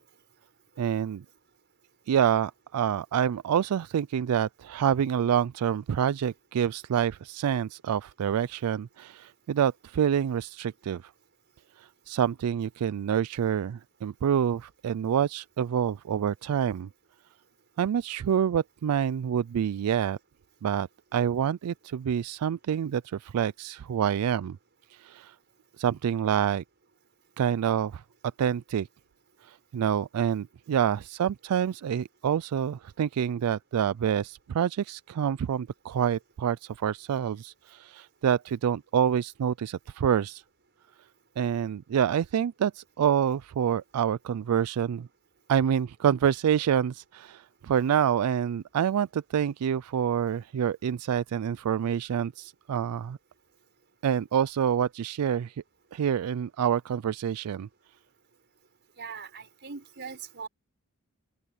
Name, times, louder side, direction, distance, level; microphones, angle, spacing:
voice 1, 0.8-1.2 2.1-11.0 11.8-16.9 17.8-20.2 20.6-24.6 24.9-25.3 25.8-26.6 27.4-28.0 28.4-28.9 29.4-40.4 41.4-45.1 45.5-53.2 54.0-55.6 55.9-57.7, right 8 dB, 85° right, 0.3 m, -27 dB
voice 2, 59.0-60.5, right 5 dB, 50° right, 5.2 m, -41 dB
head